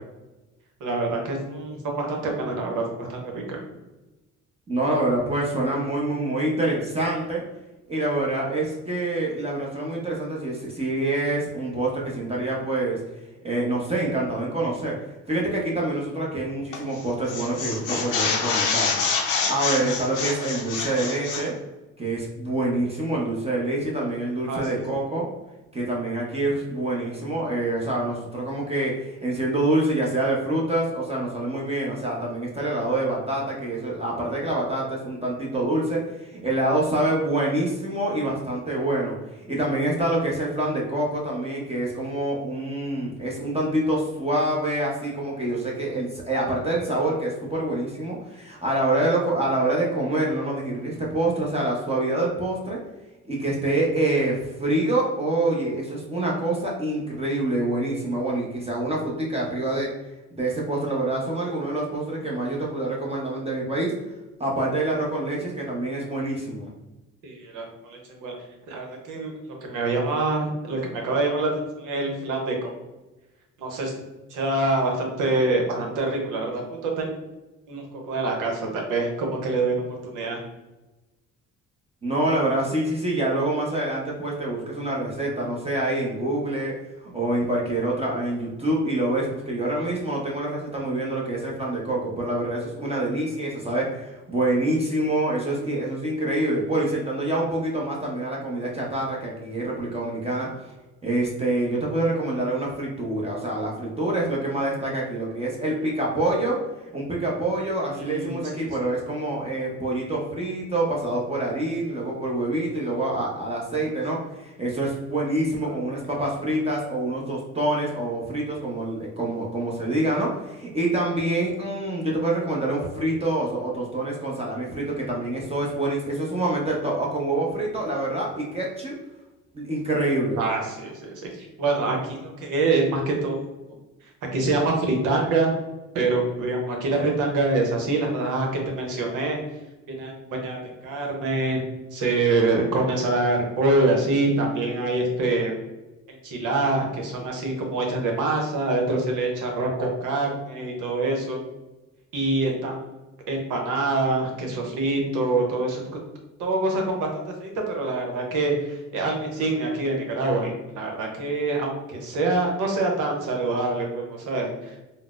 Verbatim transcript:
La verdad que son, son bastante buenas, la verdad, son bastante ricas. No, la verdad, pues suena muy, muy, muy interesante. Y la verdad es que la verdad suena muy interesante. Si es, si es un postre que sí estaría, pues, eh, no sé, encantado en conocer. Fíjate que aquí también nosotros aquí hay muchísimos postres buenos que yo te puedo comentar. A ver, está lo que es el dulce de leche, que es buenísimo, el dulce de leche, y también el dulce Ah, de sí, sí. coco, que también aquí es buenísimo. Eh, o sea, nosotros como que en siendo dulce, ya sea de frutas, o sea, nos sale muy bien. O sea, también está el helado de batata, que eso, aparte de que la batata es un tantito dulce, el helado sabe buenísimo y bastante bueno. Y también está lo que es el flan de coco también, que es como un, es un tantito suave, así como que yo sé que, el, eh, aparte del sabor, que es súper buenísimo, a la hora de, lo- a la hora de comerlo, no digerir este postre, o sea, la suavidad del postre y que esté eh, frío, oye, eso es una cosa increíble, buenísima. Bueno, y quizá una frutica arriba de, de ese postre, la verdad son algunos de los postres que más yo te puedo recomendar de mi país, aparte del arroz con leche, que también es buenísimo. Sí, el arroz con leche es bueno. La verdad que lo que me llama, lo que me acaba de llamar la atención es el flan de coco. No sé, se escucha bastante, bastante rico. La verdad, justo tengo unos cocos en la casa, tal vez como que le doy una oportunidad. No, la verdad, sí, sí, sí, ya luego más adelante pues te busques una receta, no sé, ahí en Google o en cualquier otra, en YouTube y lo ves, pues que yo ahora mismo no tengo una receta muy bien de lo que es el flan de coco, pero la verdad eso es una delicia, eso sabe buenísimo, eso es, eso es increíble. Bueno, y saltando ya un poquito más también a la comida chatarra, que aquí en República Dominicana, este, yo te puedo recomendar una fritura, o sea, la fritura es lo que más destaca aquí, lo que es el picapollo. Un picapollo, así le Mm, decimos aquí, sí, pero sí. es como eh, pollito frito, pasado por harina, luego por huevito y luego a- al aceite, ¿no? Eso es buenísimo con unas papas fritas o unos tostones o fritos, como, como, como se diga, ¿no? Y también mm, yo te puedo recomendar un frito o, o tostones con salami frito, que también eso es buenísimo, eso es sumamente top, o con huevo frito, la verdad, y ketchup, increíble. Ah, sí, sí, sí. Bueno, aquí lo que es, más que todo, aquí se llama fritanga, pero digamos, aquí la fritanga es así, las naranjas que te mencioné, vienen acompañadas de carne, se con ensalada de repollo y así, también hay este enchiladas que son así como hechas de masa, adentro se le echa arroz con carne y todo eso, y están empanadas, queso frito, todo eso, co- todo cosas con bastante frita, pero la verdad que es algo insignia aquí de Nicaragua, y la verdad que aunque sea, no sea tan saludable, pues, ¿sabes?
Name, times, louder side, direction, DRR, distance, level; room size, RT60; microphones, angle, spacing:
voice 1, 0.8-3.6 24.5-24.8 67.2-68.3 68.7-69.3 69.6-72.7 73.6-73.9 74.3-77.2 77.7-80.4 107.9-108.7 115.6-115.8 130.4-133.4 134.3-135.5 135.9-139.4 140.0-140.1 140.4-141.6 141.9-145.5 146.2-151.4 152.1-152.8 153.3-155.8 156.4-164.8, right 2 dB, 90° right, 1 dB, 0.8 m, -25 dB
voice 2, 4.7-7.4 7.9-13.0 13.4-15.0 15.3-18.9 19.5-21.5 22.0-25.2 25.7-39.1 39.5-52.8 53.3-59.9 60.3-63.9 64.4-66.7 82.0-86.7 87.0-100.5 101.0-106.6 106.9-128.9 129.5-130.4, right 1 dB, 20° right, -3 dB, 0.7 m, -26 dB
saw cutting wood, 16.7-17.0 17.3-21.5, left 5 dB, 90° left, 0.6 m, -26 dB
3.9 x 2.0 x 2.4 m, 1.1 s
cardioid pair, 90°, 30 cm